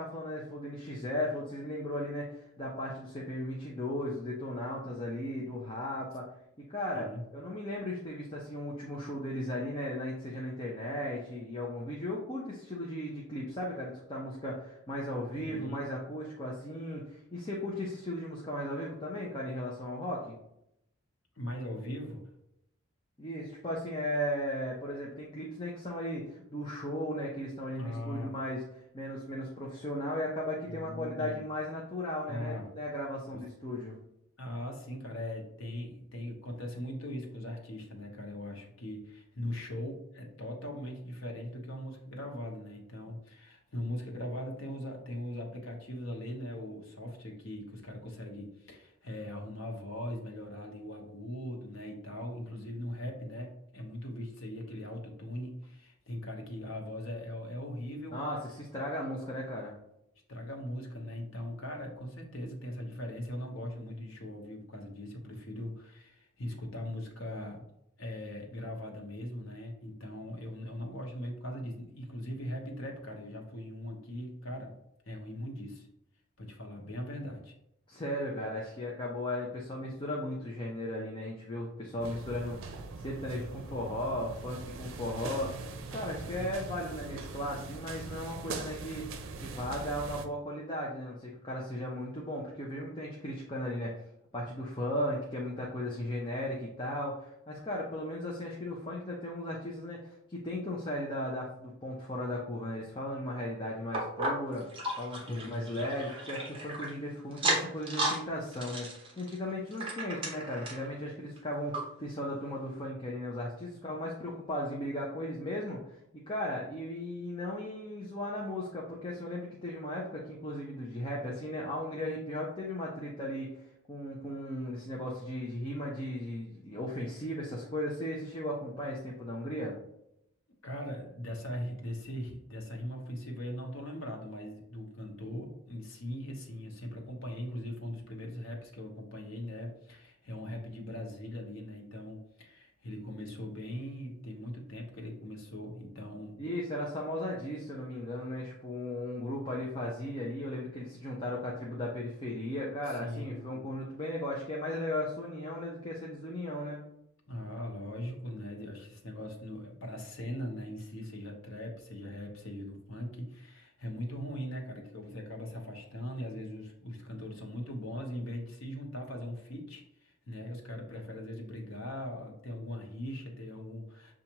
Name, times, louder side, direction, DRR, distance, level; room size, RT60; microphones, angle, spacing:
voice 1, 0.0-6.2 6.7-20.4 23.2-28.6 28.9-34.0 58.1-59.7 77.9-85.5 85.9-89.1 89.4-93.9 94.3-104.7 105.0-108.9 109.2-116.0 116.3-129.8 146.4-156.8, left 1 dB, 25° left, -3 dB, 0.7 m, -36 dB
voice 2, 15.3-15.8 21.4-22.3 27.7-28.3 30.6-31.4 32.3-32.7 33.3-33.4 34.4-58.2 60.3-67.6 68.0-74.8 75.0-75.9 76.4-77.5 86.4-86.8 105.3-105.8 130.6-146.4 152.8-153.6 157.3-174.1, left 1 dB, 85° left, 1 dB, 1.0 m, -40 dB
sound 1, 82.0-90.3, right 3 dB, 90° right, 0.5 m, -42 dB
sound 2, 103.9-106.9 107.3-108.2 108.5-110.9 111.4-111.5 111.7-111.8 112.5-112.6, right 1 dB, 25° right, 0.9 m, -34 dB
6.9 x 2.5 x 2.9 m, 0.79 s
head